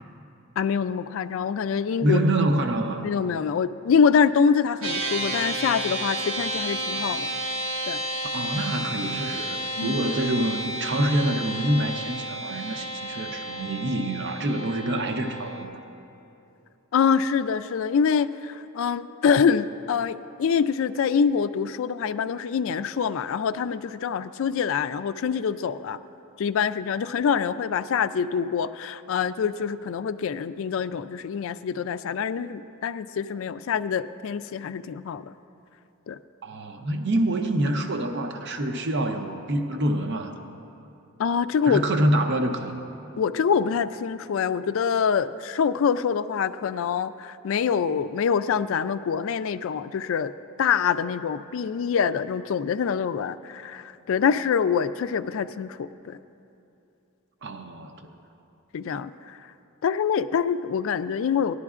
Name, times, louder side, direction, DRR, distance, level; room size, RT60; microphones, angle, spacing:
voice 1, 0.6-2.2 3.0-7.3 7.9-8.0 9.8-10.0 16.9-26.0 26.4-35.3 36.1-36.2 41.2-41.8 43.2-50.3 50.6-56.2 58.7-59.4 59.8-61.5, left 6 dB, 65° left, 13 dB, 0.3 m, -25 dB
voice 2, 2.0-3.0 8.3-15.7 36.4-40.4 41.6-42.7 57.4-58.1, right 1 dB, 55° right, 5 dB, 0.7 m, -26 dB
sound 1, 4.8-15.6, right 1 dB, 85° right, 1.4 m, -31 dB
18.5 x 11.5 x 2.4 m, 2.8 s
head